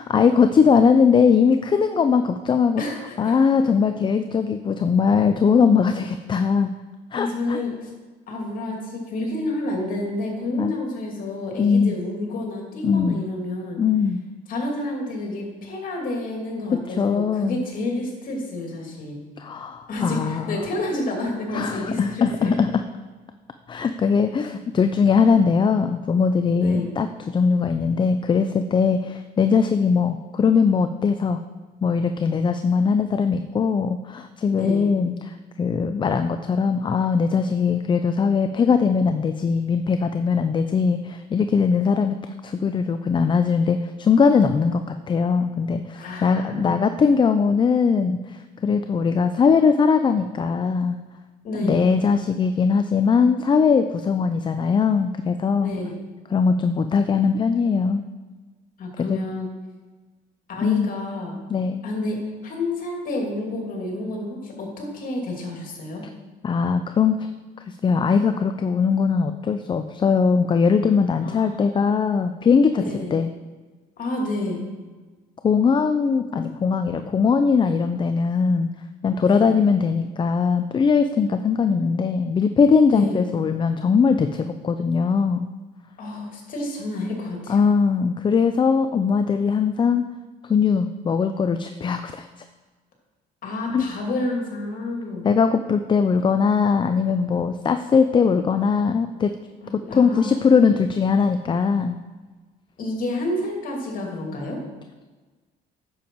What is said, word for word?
아이 걷지도 않았는데 이미 크는 것만 걱정하고 아 정말 계획적이고 정말 좋은 엄마가 되겠다. 저는 아 뭐라 하지 이렇게 생각하면 안 되는데 공공장소에서 애기들 울거나 뛰거나 음. 이러면 음. 다른 사람한테 그게 폐가 되는 것 그쵸. 같아서 그게 제일 스트레스예요 사실. 아직 아. 네, 태어나지도 않았는데 제일 스트레스예요. 그게 둘 중에 하나인데요. 부모들이 네. 딱 두 종류가 있는데 그랬을 때 내 자식이 뭐 그러면 뭐 어때서 뭐 이렇게 내 자식만 하는 사람이 있고 지금 네. 그 말한 것처럼 아 내 자식이 그래도 사회에 폐가 되면 안 되지 민폐가 되면 안 되지 이렇게 되는 사람이 딱 두 그루로 그 나눠지는데 중간은 없는 것 같아요. 근데 나, 나 같은 경우는 그래도 우리가 사회를 살아가니까 네. 내 자식이긴 하지만 사회의 구성원이잖아요. 그래서 네. 그런 건 좀 못하게 하는 편이에요. 아 그러면 아이가 네. 아 근데 한 살 때 울고 그럼 이런 거는 혹시 어떻게 대처하셨어요? 아 그럼 글쎄요 아이가 그렇게 우는 거는 어쩔 수 없어요. 그러니까 예를 들면 난차할 때가 비행기 탔을 네. 때 아 네. 공항 아니 공항이라 공원이나 이런 데는 그냥 돌아다니면 되니까 뚫려 있으니까 상관이 없는데 밀폐된 장소에서 울면 정말 대책 없거든요. 아 스트레스 장난 아닐 것 같아요. 아 그래서 엄마들이 항상 분유 먹을 거를 준비하고 다니죠. 아 밥을 항상 배가 고플 때 울거나 아니면 뭐 쌌을 때 울거나 근데 보통 아. 구십 퍼센트는 둘 중에 하나니까. 이게 한 살까지가 그런가요?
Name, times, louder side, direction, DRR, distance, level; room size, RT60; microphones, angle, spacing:
voice 1, 0.0-2.8 3.2-6.7 7.1-7.6 10.6-10.7 11.6-11.9 12.8-13.2 13.8-14.2 16.9-17.6 19.4-20.6 21.5-22.8 23.7-31.4 31.8-42.2 42.4-44.8 45.1-51.0 51.5-55.7 56.3-58.0 59.0-59.2 60.6-60.9 61.5-61.8 66.4-67.3 67.7-72.8 73.1-73.3 75.4-78.7 79.0-85.5 87.5-90.0 90.5-92.3 93.7-93.8 95.2-99.3 99.9-102.0, left 5 dB, 30° left, 8 dB, 0.4 m, -20 dB
voice 2, 2.8-3.4 7.1-7.9 8.3-13.8 14.5-19.2 19.9-22.7 26.6-26.9 34.6-34.9 46.0-46.9 51.4-51.9 55.5-56.0 58.8-59.5 60.5-61.4 61.8-66.0 71.2-72.0 72.9-73.2 74.0-74.7 79.2-79.5 82.9-83.2 86.0-87.6 93.4-95.3 99.6-100.2 102.8-104.6, left 2 dB, 55° left, 0 dB, 2.6 m, -29 dB
10.0 x 7.1 x 4.6 m, 1.3 s
cardioid pair, 110°, 17 cm